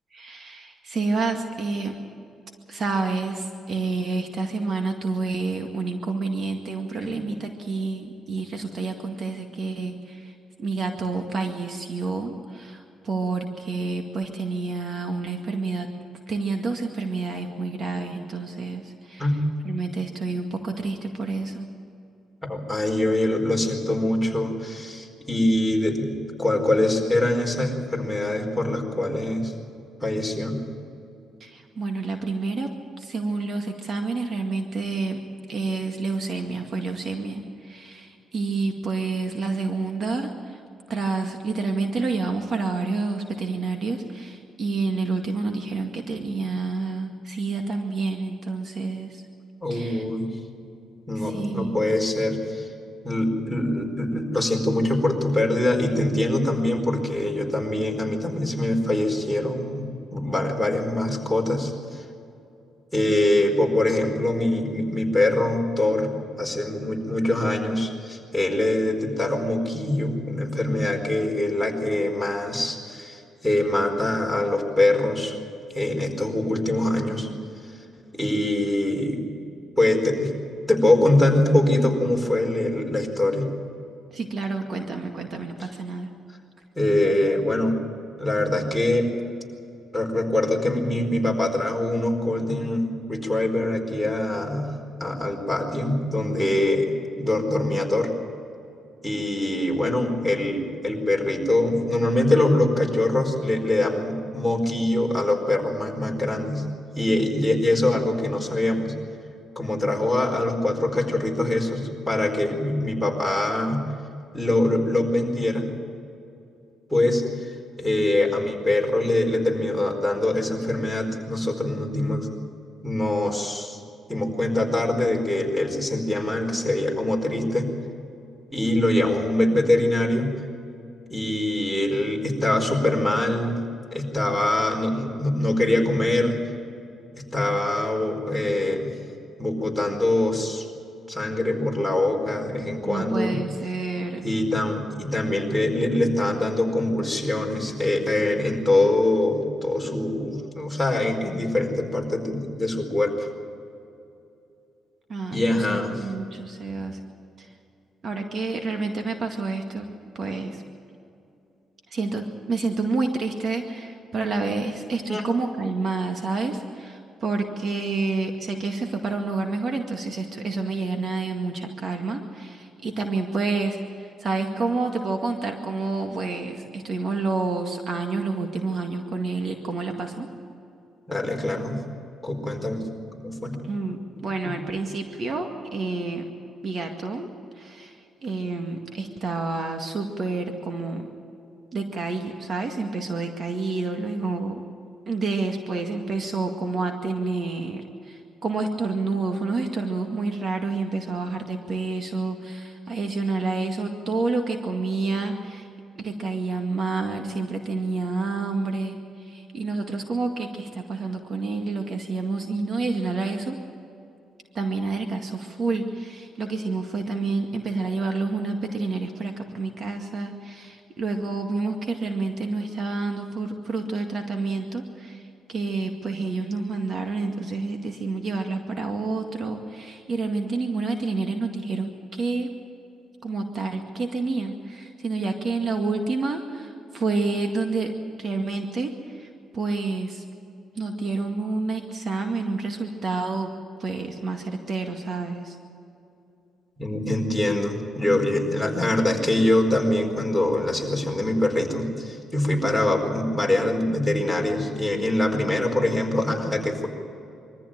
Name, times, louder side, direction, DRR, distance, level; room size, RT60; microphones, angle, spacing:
voice 1, 0.1-2.0 2.7-10.3 10.6-15.9 16.3-19.3 19.6-21.7 31.4-32.7 33.0-35.2 35.5-40.6 40.9-49.2 49.7-50.0 51.2-51.8 84.1-86.1 142.8-144.3 155.1-157.0 157.4-157.5 158.0-159.9 160.2-160.6 161.9-180.3 183.6-186.3 186.6-187.3 187.6-191.1 191.7-194.6 195.1-205.7 206.0-213.6 214.5-232.5 233.2-237.9 238.2-239.3 239.5-240.2 240.8-243.5 243.8-245.6, right 3 dB, 50° right, 4 dB, 2.0 m, -29 dB
voice 2, 22.5-29.5 30.0-30.6 49.6-50.3 51.1-52.7 53.0-62.0 62.9-66.1 66.4-75.3 75.7-77.3 78.1-79.3 79.8-80.3 80.7-83.5 86.7-87.8 88.2-89.1 89.9-94.7 95.0-96.9 97.2-98.1 99.0-106.7 107.0-108.9 109.6-113.8 114.3-115.7 116.9-122.3 122.8-123.8 124.1-127.7 128.5-130.3 131.1-133.6 133.9-136.4 137.3-138.9 139.4-140.6 141.1-143.4 144.2-153.3 155.3-156.0 165.1-165.3 181.1-181.8 182.2-182.8 183.2-183.6 246.8-256.9, left 1 dB, ahead, 0 dB, 4.6 m, -23 dB
23.0 x 14.5 x 9.1 m, 2.6 s
cardioid pair, 90°, 0 cm